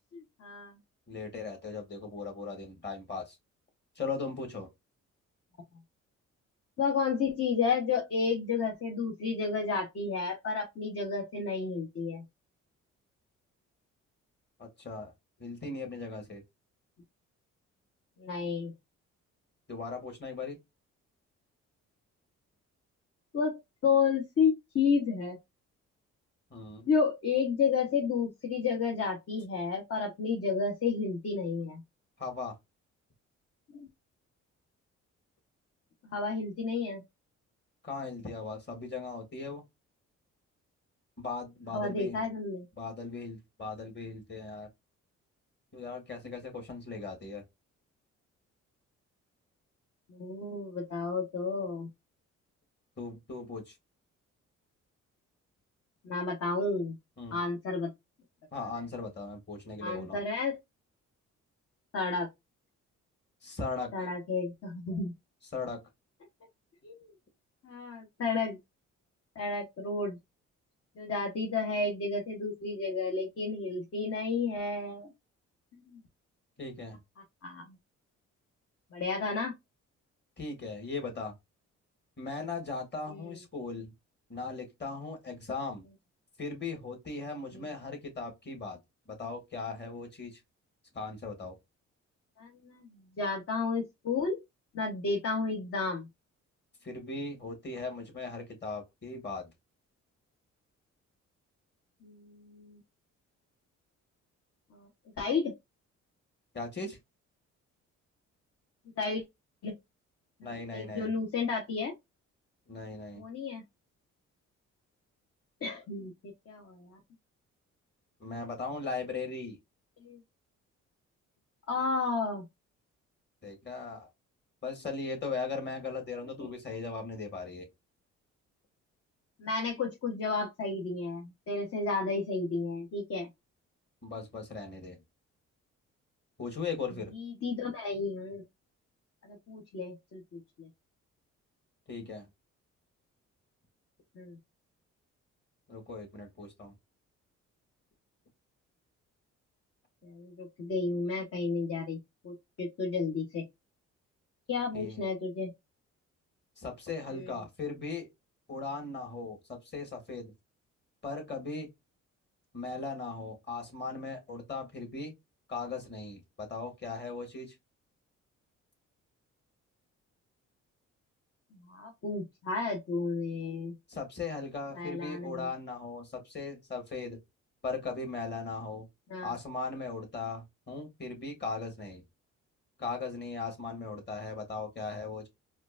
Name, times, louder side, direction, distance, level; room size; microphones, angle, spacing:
voice 1, 0.1-0.7 6.8-12.2 18.2-18.7 23.3-25.4 26.8-31.8 33.7-33.9 36.0-37.0 41.7-42.7 50.1-51.9 56.0-57.0 57.3-57.9 59.8-60.6 61.9-62.3 63.9-65.1 66.8-66.9 67.6-68.6 69.3-70.2 71.0-75.1 75.9-76.0 77.4-77.7 78.9-79.5 83.1-83.3 87.5-87.7 92.4-92.9 93.2-94.4 94.7-96.1 102.0-102.8 104.7-104.9 105.2-105.5 109.0-109.2 109.6-109.8 110.4-111.9 113.2-113.6 115.6-117.0 120.0-120.2 121.7-122.4 129.4-133.3 137.2-138.4 139.2-140.7 144.2-144.4 150.0-152.0 152.2-153.4 154.5-155.5 157.1-157.3 171.7-173.7 174.8-175.5 179.1-179.3, left 4 dB, 50° left, 1.1 m, -32 dB
voice 2, 1.1-3.4 4.0-4.7 14.6-15.1 15.4-16.4 19.7-20.6 26.5-26.9 32.2-32.5 37.8-39.6 41.2-42.3 42.8-44.7 45.7-47.4 53.0-53.7 57.2-57.4 58.5-60.2 63.4-64.1 65.5-65.8 76.6-77.0 80.4-81.3 82.2-83.9 84.3-85.8 86.4-88.8 89.1-90.4 90.9-91.6 96.8-99.4 106.5-107.0 110.4-111.1 112.7-113.2 118.2-119.6 123.4-124.1 124.6-127.7 134.0-135.0 136.4-137.1 141.9-142.3 145.7-146.7 154.7-155.0 156.6-158.1 158.5-160.3 161.0-161.7 162.5-165.2 165.5-167.5 173.9-177.2 177.6-178.9 179.2-182.0 182.8-185.3, left 4 dB, 35° left, 2.0 m, -38 dB
4.4 x 2.6 x 2.5 m
cardioid pair, 90°, 30 cm